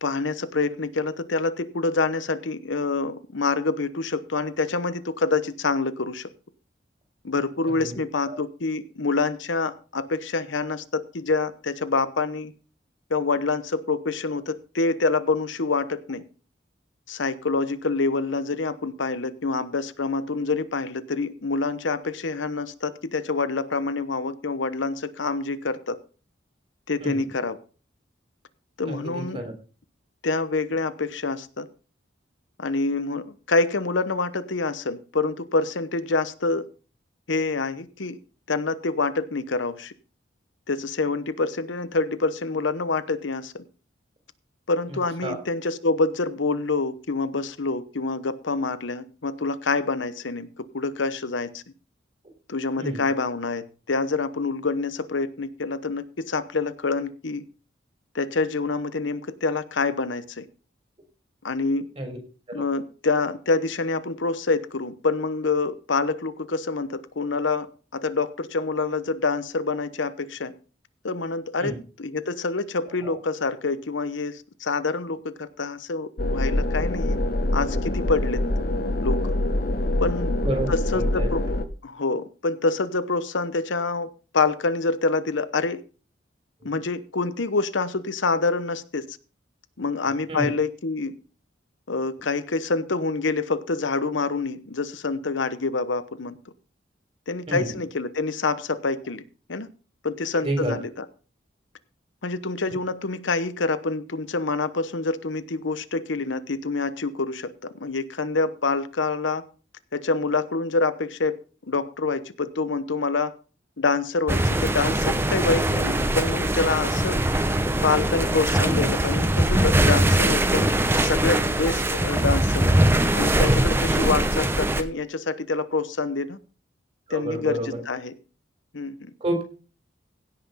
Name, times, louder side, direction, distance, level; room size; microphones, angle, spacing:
voice 1, 0.0-6.3 7.2-12.5 13.1-16.2 17.1-26.0 26.9-27.6 28.8-29.4 30.2-31.7 32.6-36.7 37.3-38.2 38.5-39.9 40.7-43.6 44.7-50.5 50.7-51.6 52.5-57.4 58.1-60.5 61.4-61.9 62.5-67.7 67.9-70.5 71.0-77.2 77.5-78.4 79.0-79.3 80.0-80.3 80.7-81.4 81.8-85.8 86.6-89.2 89.8-91.1 91.9-96.4 97.3-99.2 99.5-99.7 100.0-101.0 102.2-109.4 109.9-111.4 111.7-113.3 113.8-117.2 117.8-122.8 123.1-126.4 127.1-128.1 128.7-129.1, left 3 dB, 85° left, 1.0 m, -26 dB
voice 2, 7.7-8.0 8.2-8.4 27.0-27.2 28.8-29.5 44.9-45.4 52.8-53.0 62.0-62.2 62.5-62.6 71.6-71.8 73.0-73.1 80.4-81.3 86.6-86.7 90.3-90.5 97.5-97.7 100.4-100.7 127.1-127.8 129.2-129.5, right 1 dB, 30° right, 3.8 m, -30 dB
sound 1, 76.2-81.6, left 1 dB, 55° left, 1.1 m, -25 dB
sound 2, 114.3-124.8, right 1 dB, 10° right, 0.9 m, -22 dB
16.5 x 6.0 x 5.6 m
head